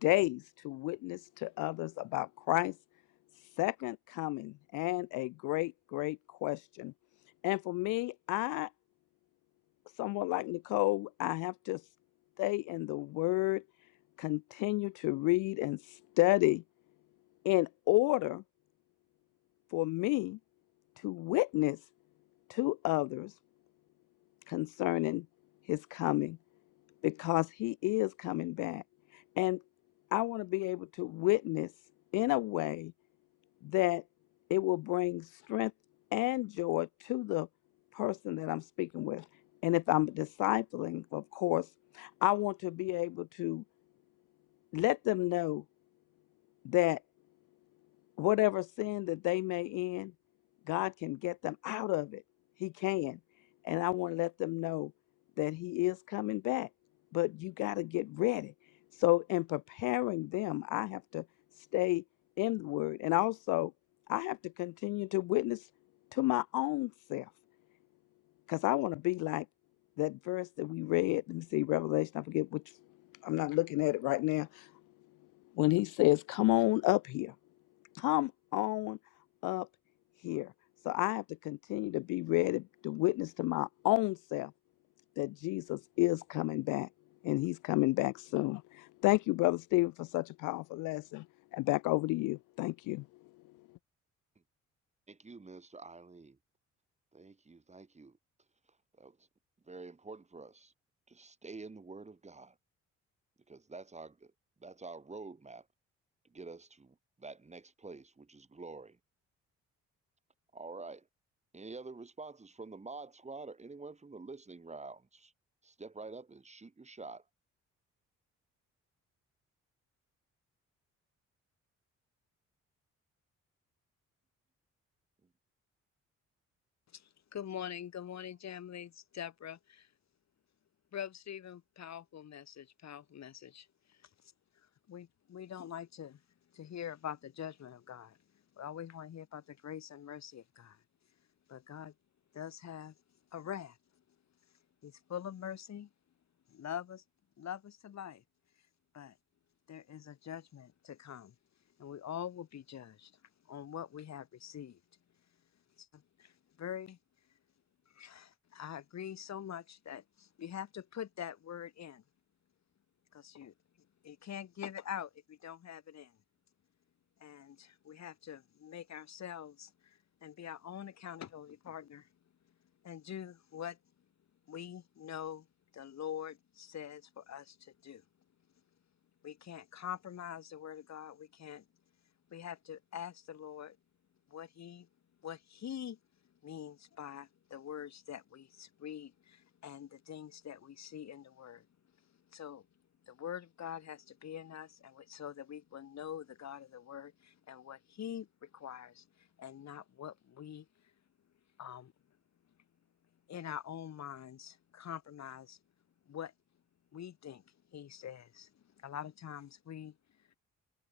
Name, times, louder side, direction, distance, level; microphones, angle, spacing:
voice 1, 0.0-2.7 3.6-6.9 7.4-8.7 10.0-11.8 12.4-13.6 14.2-16.6 17.4-18.4 19.7-20.4 21.0-21.8 22.5-23.3 24.5-25.3 25.7-26.4 27.0-28.8 29.1-29.6 30.1-31.7 32.1-32.9 33.6-34.0 34.5-35.7 36.1-37.5 37.9-39.3 39.6-41.7 41.9-43.6 44.7-45.6 46.6-47.0 48.2-50.1 50.7-52.2 52.6-53.2 53.6-54.9 55.4-56.7 57.1-58.5 58.9-61.2 61.7-62.0 62.4-63.7 64.1-65.7 66.1-67.3 68.5-69.5 70.0-72.8 73.2-74.7 75.6-77.3 77.9-79.0 79.4-79.7 80.2-80.5 80.8-84.5 85.2-86.9 87.2-91.2 91.5-93.0, left 20 dB, 85° left, 0.5 m, -31 dB
voice 2, 95.1-96.4 97.1-98.2 99.0-99.3 99.6-100.7 101.1-102.6 103.5-104.3 104.6-105.7 106.2-109.0 110.5-111.1 111.5-115.3 115.6-117.2, right 3 dB, 20° right, 2.1 m, -48 dB
voice 3, 126.9-129.9 130.9-134.0 134.9-136.2 136.5-138.2 138.6-140.8 141.5-141.9 142.3-143.0 143.3-143.8 144.8-145.9 146.5-147.0 147.4-148.2 148.9-149.2 149.7-151.3 151.8-153.1 153.5-154.8 155.8-157.0 157.9-162.0 163.1-163.5 164.0-166.2 167.2-172.1 172.8-173.8 174.5-175.5 175.7-178.0 179.2-181.7 182.3-183.8 184.3-184.9 185.2-186.0 186.4-191.7 192.3-192.6 193.1-200.7 201.6-201.9 203.3-205.6 206.1-206.3 206.9-207.4 207.7-210.0, left 9 dB, 60° left, 5.4 m, -45 dB
cardioid pair, 90°, 30 cm